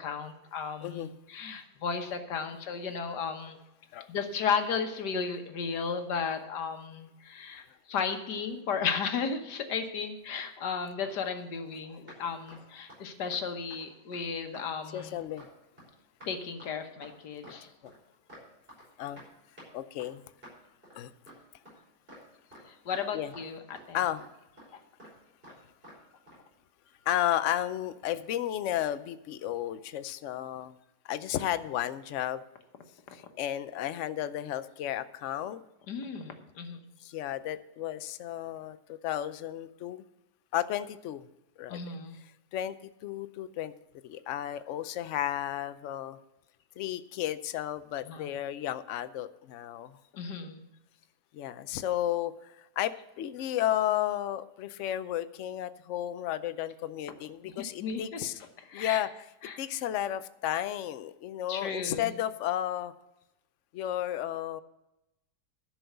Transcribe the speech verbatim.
account, um, Mm-hmm. voice account. So you know, um, the struggle is really real, but um, fighting for us. I think um, that's what I'm doing, um, especially with um, Sinasabi. taking care of my kids. Ah, okay. What about Yeah. you, Ate? Ah, uh, um, I've been in a B P O. Just uh, I just had one job, and I handled the healthcare account. Mm, mm-hmm, Yeah, that was uh, two thousand two, uh, twenty-two, rather. mm-hmm, twenty-two to twenty-three. I also have uh, three kids, uh, but uh-huh, they're young adult now. mm-hmm, Yeah, so I really uh, prefer working at home rather than commuting because it Me- takes, yeah, it takes a lot of time, you know, True. instead of uh, your uh,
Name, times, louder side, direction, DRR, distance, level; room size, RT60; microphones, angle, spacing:
voice 1, 0.0-3.6 4.1-15.2 16.3-17.7 22.6-24.0 35.9-36.9 41.7-42.2 48.0-48.3 50.1-50.7 57.5-58.2 58.7-59.0 59.4-59.6 61.5-62.1, left 6 dB, 80° left, 6 dB, 1.7 m, -34 dB
Footsteps Sneakers Tile Fast, 11.7-11.8 12.1-12.2 12.5-12.6 12.9-13.0 13.3-13.4 13.7-13.8 14.1-14.2 14.5-14.7 15.0-15.1 15.4-15.5 15.8-15.9 16.2-16.3 16.6-16.7 17.0-17.1 17.4-17.6 17.9-18.4 18.7-18.9 19.2-19.3 19.6-19.7 20.0-20.1 20.4-20.5 20.8-21.0 21.3-21.4 21.7-21.8 22.1-22.2 22.5-22.7 22.9-23.1 23.3-23.5 23.7-23.9 24.2-24.3 24.6-24.7 25.0-25.2 25.4-25.6 25.8-26.0 26.3-26.4, equal, 30° right, 5.4 m, -51 dB
voice 2, 14.9-15.5 19.0-19.2 19.7-20.2 20.9-21.1 23.1-23.3 23.9-24.2 27.1-30.7 31.0-32.4 33.1-35.6 37.0-40.0 40.5-41.3 41.6-41.8 42.5-42.8 43.0-43.7 44.0-46.2 46.8-50.0 51.3-58.3 58.7-59.1 59.6-62.9 63.7-64.6, left 12 dB, 65° left, 13 dB, 0.8 m, -33 dB
11.5 x 6.2 x 7.9 m, 0.94 s
omnidirectional pair, 1.8 m